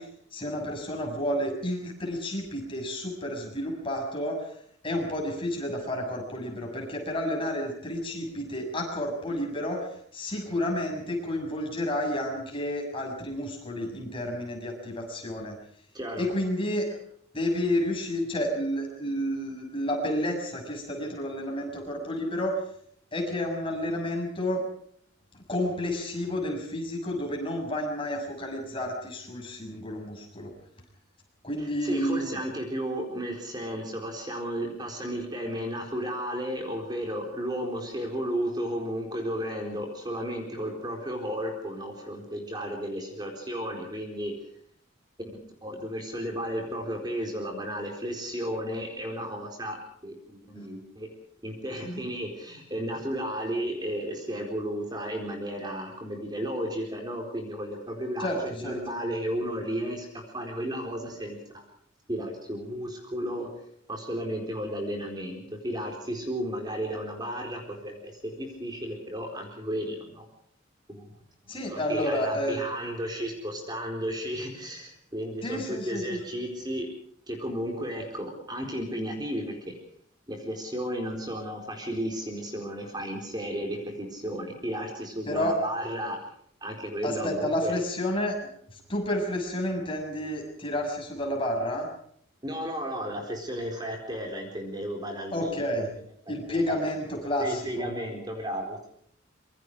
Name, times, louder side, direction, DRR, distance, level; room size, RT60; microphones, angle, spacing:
voice 1, 0.0-4.5 4.8-15.6 16.2-16.9 17.3-22.6 23.1-24.6 25.5-30.5 31.4-32.4 58.2-58.8 71.5-72.7 75.4-76.2 85.3-85.6 87.0-88.4 88.7-91.9 95.3-95.9 96.3-97.9, left 1 dB, 25° left, 1 dB, 6.7 m, -30 dB
voice 2, 15.9-16.3 31.6-44.3 45.6-51.1 51.4-61.6 62.1-63.5 63.9-70.3 70.9-71.1 71.7-76.9 77.3-79.7 80.3-86.2 86.6-87.7 92.4-95.9 96.3-96.8 97.4-98.8, equal, 20° right, 3 dB, 4.2 m, -33 dB
26.0 x 23.0 x 4.9 m, 0.66 s
head